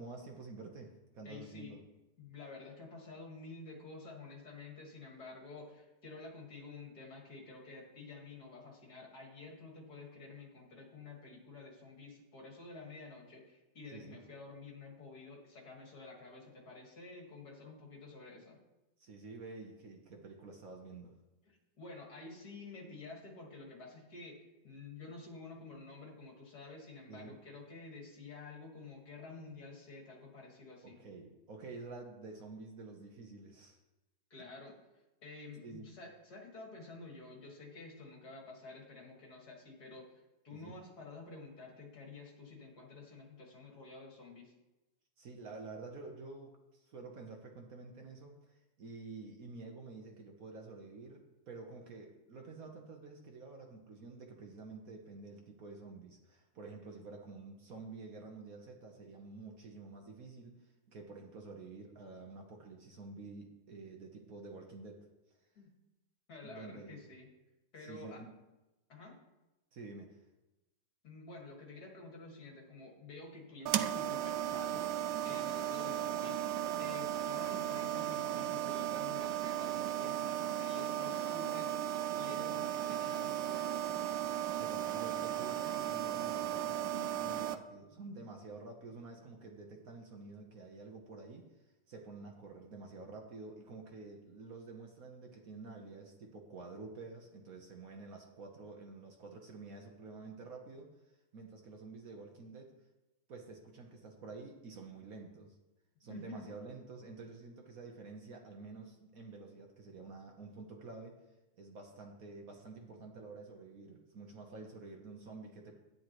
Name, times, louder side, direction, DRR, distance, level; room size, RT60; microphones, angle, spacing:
voice 1, 0.0-1.8 13.9-14.2 19.0-21.1 27.1-27.3 30.8-33.8 35.6-35.9 40.5-40.8 45.2-65.0 66.4-67.0 67.8-68.3 69.7-70.1 84.6-91.5 91.9-100.9 101.3-102.7 103.3-105.6 106.0-111.2 111.5-115.8, right 3 dB, 55° right, 2 dB, 1.3 m, -49 dB
voice 2, 1.2-1.8 2.2-18.6 21.5-31.0 34.3-34.8 35.2-44.5 65.6-65.7 66.3-67.3 67.7-68.2 68.9-69.2 71.0-84.1 106.1-106.4, left 3 dB, 60° left, -1 dB, 2.4 m, -50 dB
sound 1, 73.7-87.6, right 11 dB, 90° right, 1.3 m, -36 dB
10.5 x 9.6 x 3.0 m, 1.0 s
omnidirectional pair, 2.0 m